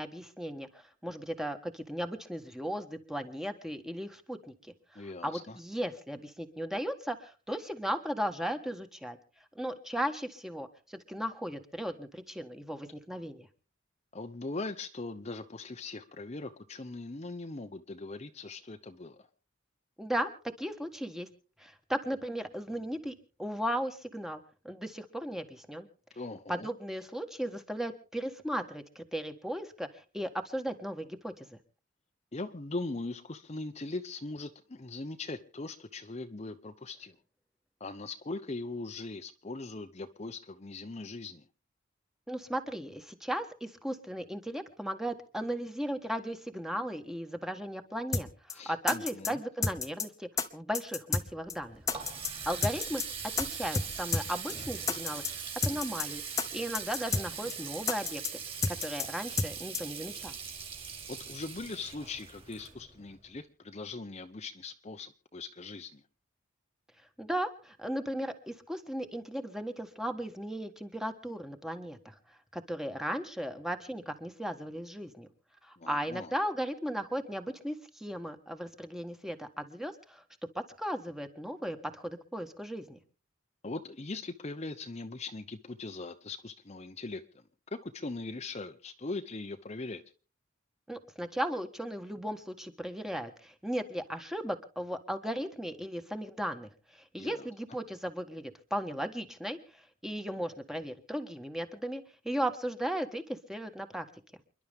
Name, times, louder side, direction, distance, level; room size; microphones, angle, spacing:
voice 1, 0.0-9.2 9.5-13.5 20.0-20.3 20.6-21.3 21.6-23.1 23.4-24.4 24.6-25.9 26.5-31.6 42.3-51.8 52.4-53.0 53.4-55.2 55.6-58.2 58.7-60.4 67.2-72.1 72.5-75.3 75.6-80.2 80.5-83.0 90.9-104.0, equal, ahead, 1.5 m, -36 dB
voice 2, 4.9-5.6 14.1-19.3 26.2-26.7 32.3-37.2 37.8-41.5 48.5-49.4 61.1-66.0 75.8-76.3 83.6-87.4 87.7-90.0 97.2-97.5, left 3 dB, 35° left, 0.8 m, -40 dB
sound 1, 48.1-48.2 48.5-48.6 48.9-49.3 49.6-50.1 50.4-50.5 50.7-51.2 51.5-51.6 51.9-52.3 52.6-53.1 53.4-53.5 53.7-53.9 54.1-54.2 54.5-54.6 54.9-55.3 55.6-56.1 56.4-56.5 56.7-57.2 57.5-57.6 57.9-58.3 58.6-59.1 59.4-59.5 59.7-59.8, left 3 dB, 15° left, 1.1 m, -30 dB
Water tap faucet, 51.5-63.2, right 6 dB, 30° right, 4.0 m, -41 dB
29.0 x 11.5 x 3.6 m
head